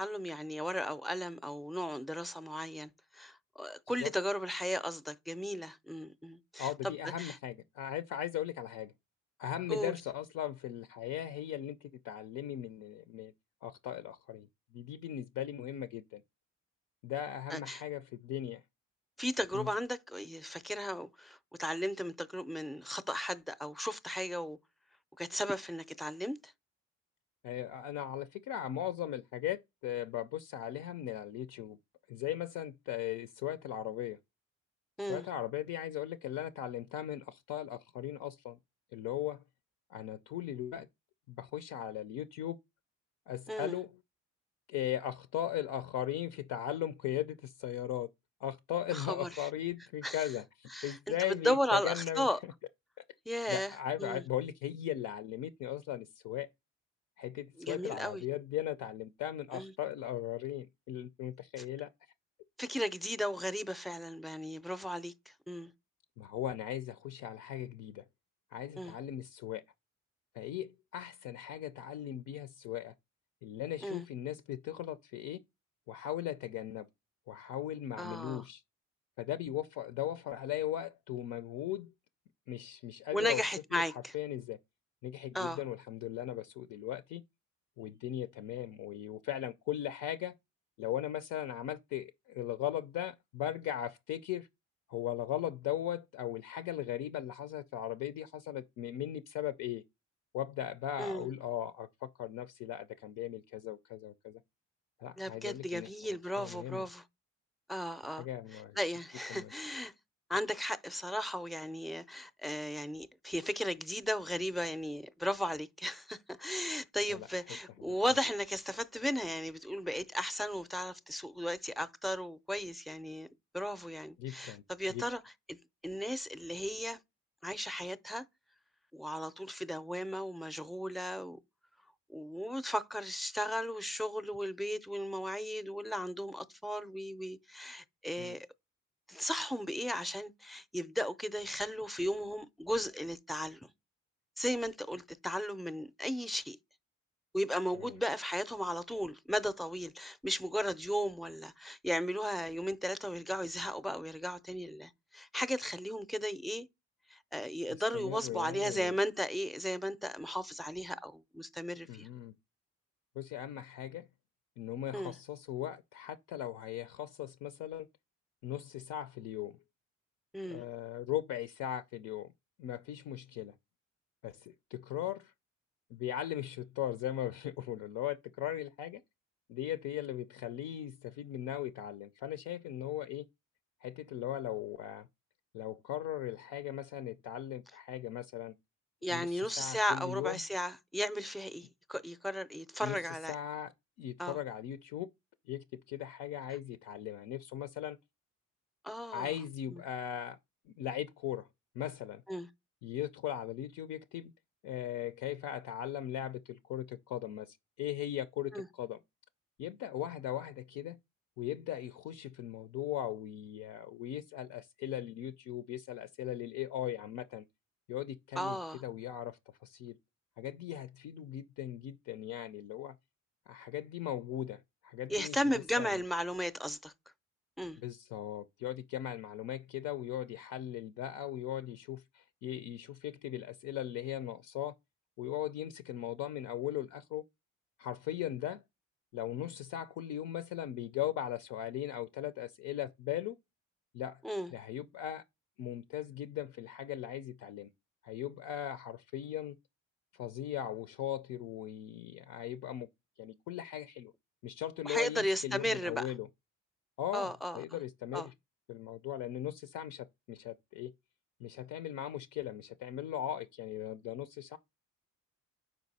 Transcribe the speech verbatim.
تعلُّم يعني ورقة وقلم أو نوع دراسة معيّن، آآ كل بالضبط. تجارب الحياة قصدك، جميلة، إمم، إمم. آه، ده دي طب أهم حاجة. عارفة عايز أقول لِك على حاجة، أهم قُل. درس أصلًا في الحياة هي إن أنتِ تتعلّمي من من أخطاء الآخرين، دي دي بالنسبة لي مهمة جدًا، ده أ أهم حاجة في الدنيا. في تجربة إمم. عندك ي فاكرها و واتعلّمت من تجرب من خطأ حد أو شُفت حاجة و وكانت سبب في إنّك اتعلّمت؟ آآ أنا على فكرة معظم الحاجات بابُص عليها من على اليوتيوب، زي مثلًا ت سواقة العربية. إمم. السواقة العربية دي عايز أقول لِك اللي أنا اتعلمتها من أخطاء الآخرين أصلًا، اللي هو أنا طول الوقت باخش على اليوتيوب إمم. أسأله آآ أخطاء الآخرين في تعلُّم قيادة السيارات، أخطاء يا خبر! الآخرين في كذا، أنت إزاي بتدوّر على بيتجنب الأخطاء، لأ ياه! عارف ع إمم. باقول لِك هي اللي علّمتني أصلًا السواقة، حتّة سواقة جميل أوي. العربيات دي أنا اتعلمتها من إمم. أخطاء الآخرين، أنتِ متخيلة؟ فكرة جديدة وغريبة فعلًا، ب يعني برافو عليك. إمم. ما هو أنا عايز أخش على حاجة جديدة، عايز إمم. أتعلم السواقة. فإيه أحسن حاجة أتعلّم بيها السواقة؟ اللي أنا إمم. أشوف الناس بتغلط في إيه وأحاول أتجنّبه وأحاول ما آه. أعملوش، فده بيوفّر ده وفّر عليّا وقت ومجهود مش مش قادر ونجحت أوصف لِك معاك. حرفيًا إزاي. نجحت آه. جدًا والحمد لله أنا باسوق دلوقتي والدنيا تمام، و وفعلًا كل حاجة لو أنا مثلًا عملت الغلط ده بارجع أفتكر هو الغلط دوّة أو الحاجة الغريبة اللي حصلت في العربية دي حصلت م منّي بسبب إيه؟ وأبدأ بقى إمم. أقول آه، أفكّر نَفْسي لأ، ده كان بيعمل كذا وكذا وكذا، لأ، لأ عايز أقول بجد لِك إن جميل، الصراحة حاجة برافو، مهمة، برافو. آه، آه. حاجة م لأ يع جدًا مهمة. عندك حق بصراحة، ويعني آآ يعني هي فكرة جديدة وغريبة يعني برافو عليك. لا، لأ، طيب حتّة حلوة. واضح إنك استفدت منها، يعني بتقول بقيت أحسن وبتعرف تسوق دلوقتي أكتر وكويس يعني برافو يعني. جدًا، طب يا ترى جدًا. ال الناس اللي هي عايشة حياتها وعلى طول في دوّامة ومشغولة و وبتفكّر تشتغل والشغل والبيت والمواعيد واللي عندهم أطفال و، و، إمم. آآ تنصحهم بإيه عشان يبدأوا كده يخلّوا في يومهم جزء للتعلُّم؟ زي ما أنت قُلت التعلُّم من أي شيء، ويبقى موجود تمام. بقى في حياتهم على طول مدى طويل، مش مجرّد يوم والّا يعملوها يومين تلاتة ويرجعوا يزهقوا بقى ويرجعوا تاني ل حاجة تخلّيهم كده ي إيه، آآ يقدروا يستمرّوا يواظبوا عليها يعني زي و ما أنت إيه، زي ما أنت محافظ عليها أو مستمر فيها. إمم. بُصّي، أهم حاجة إن هم إمم. يخصّصوا وقت حتّى لو هيخصّص مثلًا نُص ساعة في اليوم، إمم. آآ رُبع ساعة في اليوم، ما فيش مشكلة، بس التكرار بيعلّم الشطّار زي ما بيقولوا، اللي هو تكرار الحاجة ديّة هي اللي بتخلّيه يستفيد منها ويتعلّم، فأنا شايف إن هو إيه، حتّة اللي هو لو لو كرّر الحاجة مثلًا اتعلّم في حاجة مثلًا يعني نُص نُص ساعة ساعة كل أو ربع يوم، ساعة يعمل فيها إيه؟ يك يقرر إيه؟ يتفرّج نُص على ساعة آه. يتفرّج على اليوتيوب، يكتب كده حاجة عايز يتعلّمها، نِفْسه مثلًا آه. عايز إمم. يبقى لعيب كورة مثلًا، إمم. يدخل على اليوتيوب يكتب آآ كيف أتعلّم لعبة كرة القدم مثلًا، إيه هي كرة إمم. القدم؟ يبدأ واحدة، واحدة كده ويبدأ يخُش في الموضوع وي ويسأل أسئلة لليوتيوب، يسأل أسئلة للAI عامةً، يقعد يتكلّم آه. كده ويعرف تفاصيل، الحاجات دي هتفيده جدًا، جدًا يعني، اللي هو الحاجات دي موجودة، الحاجات دي مش يهتم بجمع لسه المعلومات قصدك. إمم. بالضبط، يقعد يجمّع المعلومات كده ويقعد يحلّل بقى ويقعد يشوف ي يشوف يكتب الأسئلة اللي هي ناقصاه ويقعد يمسك الموضوع من أوله لآخره، حرفيًا ده لو نُص ساعة كل يوم مثلًا بيجاوب على سؤالين أو ثلاث أسئلة في باله، لأ، إمم. ده هيبقى ممتاز جدًا في الحاجة اللي عايز يتعلّمها، هيبقى حرفيًا فظيع وشاطر وهيبقى م يعني كل حاجة حلوة، مش شرط اللي هو وهيقدر يمسك اليوم من يستمر بقى. أوله. آه، آه، آه، هيقدر آه، يستمر آه. في الموضوع، لإن نُص ساعة مش هت مش هت إيه، مش هتعمل معاه مشكلة، مش هتعمل له عائق يعني ده ده نُص ساعة.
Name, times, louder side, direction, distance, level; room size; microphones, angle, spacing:
voice 1, 0.0-6.7 7.2-7.4 9.7-9.9 17.5-17.8 19.2-24.6 25.2-26.5 35.0-35.2 43.5-43.8 48.9-49.3 50.0-50.2 50.7-52.4 53.3-53.7 54.0-54.2 57.6-58.2 59.5-59.7 61.6-61.7 62.6-65.7 68.8-69.0 73.8-74.0 78.0-78.4 83.1-84.1 85.3-85.6 101.0-101.3 105.2-107.0 107.7-108.3 108.5-109.9 110.3-123.3 123.5-125.2 125.5-125.6 125.8-127.0 127.4-128.2 128.9-131.4 132.1-138.5 139.1-143.7 144.4-146.6 147.3-156.7 157.1-162.1 164.9-165.2 170.3-170.6 189.0-193.3 194.2-194.4 198.8-199.3 199.7-199.8 202.3-202.5 208.5-208.7 218.4-218.8 225.1-226.9 227.6-227.8 244.2-244.5 254.9-256.1 257.1-257.6 258.1-258.3, equal, ahead, 0.4 m, -36 dB
voice 2, 6.6-8.9 9.4-13.3 13.6-14.5 14.7-16.2 17.0-18.6 19.5-19.7 27.4-29.6 29.8-31.8 32.1-34.2 35.0-38.6 38.9-39.4 39.9-40.9 41.3-42.6 43.3-44.0 44.7-48.1 48.4-52.5 53.5-56.5 57.2-61.9 66.2-68.0 68.5-69.6 70.3-72.9 73.4-75.4 75.9-76.9 77.3-78.6 79.2-81.9 82.5-83.4 83.7-83.8 84.1-84.6 85.0-87.2 87.8-90.3 90.8-94.5 94.9-99.8 100.3-104.4 105.0-106.9 108.2-108.8 109.3-109.5 117.1-117.3 124.2-124.6 124.9-125.0 138.2-138.3 147.7-148.0 157.7-158.9 161.9-162.3 163.2-164.1 164.6-167.9 168.4-169.6 170.5-172.3 172.6-173.5 174.2-175.3 175.9-179.0 179.5-183.2 183.8-185.1 185.5-188.5 189.1-190.4 192.8-193.0 193.3-193.7 194.0-195.1 195.5-198.0 199.1-200.4 200.8-201.5 201.7-202.2 202.8-204.3 204.6-209.0 209.6-211.0 211.4-217.4 217.9-219.9 220.4-222.9 223.5-226.0 227.8-234.7 235.2-237.2 237.8-238.6 239.1-243.4 243.9-244.2 244.5-245.2 245.6-247.7 248.0-249.6 250.1-252.9 253.2-254.1 254.4-256.3 257.0-258.3 258.7-260.9 261.4-264.6, left 12 dB, 85° left, 0.5 m, -38 dB
5.2 x 4.5 x 4.1 m
cardioid pair, 90°, 30 cm